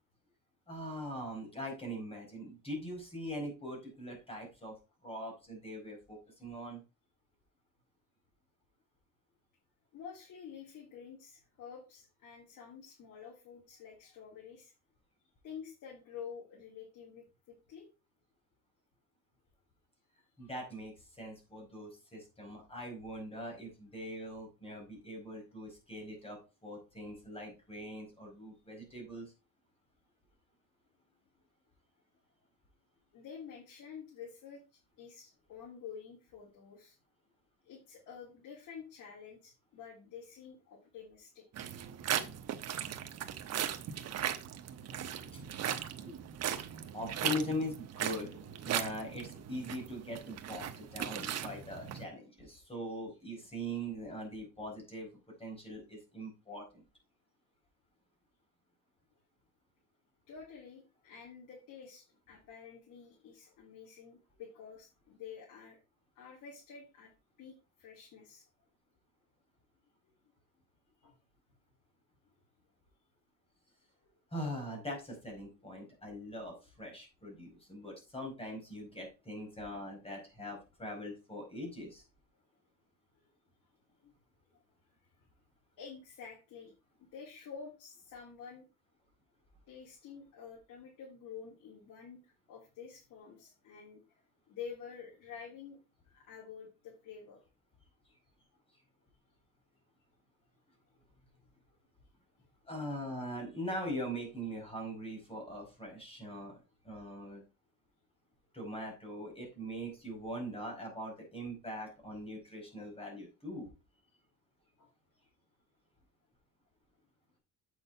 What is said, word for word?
Um, I can imagine. Did you see any particular types of crops they were focusing on? Mostly leafy greens, herbs, and some smaller foods like strawberries, things that grow relatively quickly. That makes sense for those systems. I wonder if they'll you know, be able to scale it up for things like grains or root vegetables. They mentioned research is ongoing for those. It's a different challenge, but they seem optimistic. Optimism is good. Uh, it's easy to get bogged down by the challenges. So, is seeing uh, the positive potential is important. Totally, and the taste apparently is amazing because they are harvested at peak freshness. Ah, that's a selling point. I love fresh produce, but sometimes you get things uh, that have traveled for ages. Exactly. They showed someone tasting a tomato grown in one of these farms and they were raving about the flavor. Uh, now you're making me hungry for a fresh uh, uh, tomato. It makes you wonder about the impact on nutritional value too.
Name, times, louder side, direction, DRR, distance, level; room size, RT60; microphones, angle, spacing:
voice 1, 0.7-4.7 5.0-6.8 20.4-29.3 45.3-45.4 46.0-46.1 46.7-55.1 55.4-56.8 74.3-82.0 102.7-106.6 106.8-107.4 108.5-113.7, equal, 20° left, 1 dB, 4.8 m, -42 dB
voice 2, 9.9-14.7 15.4-17.9 20.4-20.5 33.1-34.6 35.0-37.0 37.6-41.9 60.3-65.8 66.1-67.1 67.4-68.4 71.0-71.1 75.8-75.9 83.2-83.3 84.0-84.1 85.8-86.7 87.0-88.6 89.7-94.2 94.5-95.8 96.0-97.4 114.8-114.9, left 6 dB, 70° left, -2 dB, 3.3 m, -49 dB
sound 1, 41.5-52.0, right 10 dB, 50° right, 1.1 m, -38 dB
8.2 x 6.4 x 4.4 m, 0.30 s
cardioid pair, 135°, 32 cm